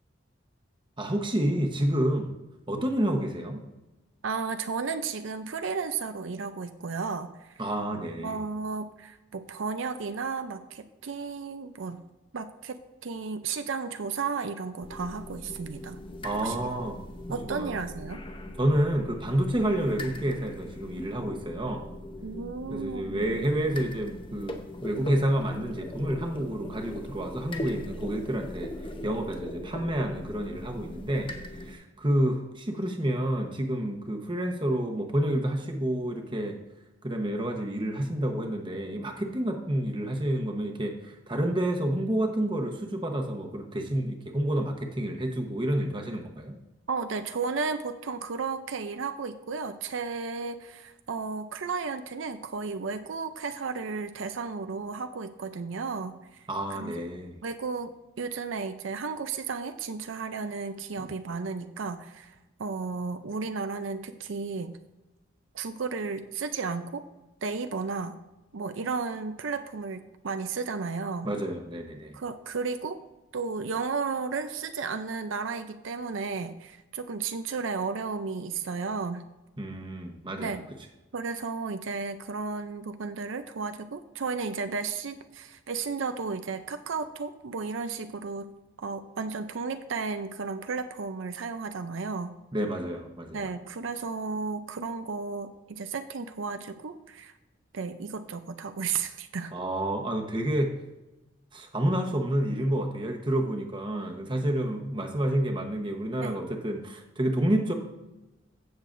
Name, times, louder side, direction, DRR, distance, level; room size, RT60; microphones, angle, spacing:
voice 1, 1.0-2.3 2.7-3.6 7.6-8.4 16.2-17.0 17.3-17.8 18.6-21.9 22.7-28.7 29.0-31.3 31.6-36.6 37.0-46.6 56.5-57.4 61.0-61.1 71.2-72.2 79.6-80.6 92.5-93.4 99.5-100.7 101.5-107.7, right 1 dB, 25° right, 3 dB, 1.0 m, -29 dB
voice 2, 4.2-7.6 8.2-12.0 12.3-16.0 16.4-16.6 17.3-18.2 22.2-23.4 46.9-57.0 57.4-57.9 58.2-64.8 65.5-67.0 67.4-68.2 68.5-71.3 72.1-73.0 73.3-79.3 80.4-80.6 81.1-92.4 93.3-97.3 97.7-99.5 106.2-106.4, right 4 dB, 75° right, 9 dB, 0.5 m, -33 dB
sound 1, 14.8-31.7, left 1 dB, 25° left, 0.7 m, -40 dB
16.0 x 6.6 x 2.6 m, 1.0 s
head